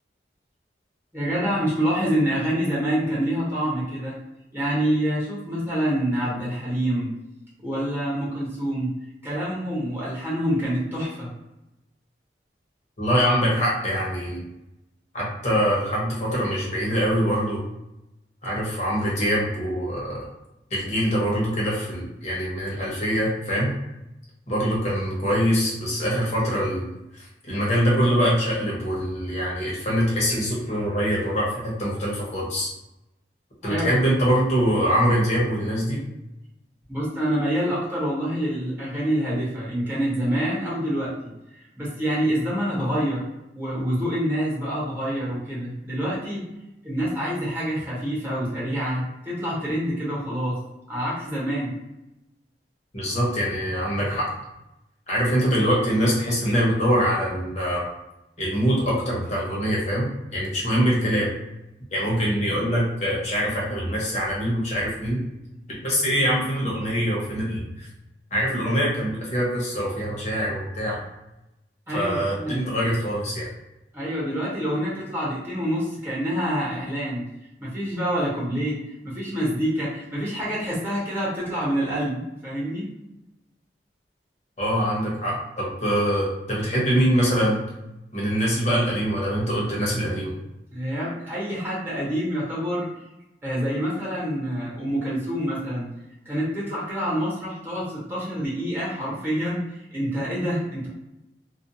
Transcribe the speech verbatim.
يا جدع مش ملاحظ إن أغاني زمان كان ليها طعم كده؟ يعني شوف مثلًا عبد الحليم والّا أم كلثوم، كلامهم وألحانهم كانت تحفة. والله عندك حق يعني. حتى لحد فترة مش بعيدة قوي برضو، عارف عمرو دياب والجيل ده برضو كده في ال... يعني من الألفية، فاهم؟ برضو كان كويس، بس آخر فترة ال- المجال ده كله بقى اتشقلب، وال... يعني الفن تحس صوته اتغير وراح في حتة مختلفة خالص. كنت بتحب فعلًا. انت برضو عمرو دياب والناس دي؟ بُص أنا ميّال أكتر والله للأغاني الهادفة إن كانت زمان أو دلوقتي، بس يعني الزمن اتغيّر و وذوق الناس بقى اتغيّر وكده، دلوقتي الناس عايزة حاجة خفيفة وسريعة تطلع ترند كده وخلاص، على عكس زمان. بالظبط، يعني عندك حق. عارف انت دلوقتي الناس تحس انها بتدور على ال- المود اكتر بتاع الاغنيه، فاهم؟ يعني مش مهم الكلام. يعني ممكن يقول لك مش عارف احنا بنمسي على مين ومش عارف مين، بس ايه يا عم، فين الاغنيه وفين ال... عارف الاغنيه كان بيبقى فيها قصه وفيها مشاعر وبتاع. أيوه فالدنيا فعلًا. اتغيرت خالص يعني. أيوه، دلوقتي الأغنية بتطلع دقيقتين ونُص كأنها إعلان، ما فيش بقى ولا كوبليه، ما فيش مزيكا، ما فيش حاجة تحسّها كده بتطلع من القلب، فاهمني؟ اه عندك حق. طب آه، انت بتحب مين مثلا من الناس بقى القديمه، ولا انت قلت الناس القديمه؟ هي أي حد قديم يعتبر آآ زي مثلًا آه، أم كلثوم مثلًا، كانت تطلع كده على المسرح تقعد ستاشر دقيقة حرفيًا، أنت إيه ده؟ أنت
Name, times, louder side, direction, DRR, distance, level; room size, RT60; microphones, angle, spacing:
voice 1, 1.1-4.2 4.5-7.1 7.6-8.9 9.2-11.3 33.6-34.0 36.9-41.1 41.5-43.2 43.5-46.4 46.8-50.6 50.9-51.7 71.9-72.7 73.9-77.2 77.6-82.9 90.7-92.9 93.4-95.9 96.2-99.6 99.9-100.9, equal, 15° right, -8 dB, 1.0 m, -26 dB
voice 2, 13.0-14.4 15.1-17.6 18.4-20.3 20.7-23.7 24.5-26.9 27.1-32.7 33.6-36.0 52.9-54.3 55.1-57.8 58.4-60.1 60.3-61.3 61.9-65.3 65.8-67.9 68.3-71.0 71.9-73.5 84.6-87.6 88.1-90.3, equal, 40° left, -5 dB, 0.9 m, -24 dB
2.4 x 2.3 x 2.7 m, 0.92 s
head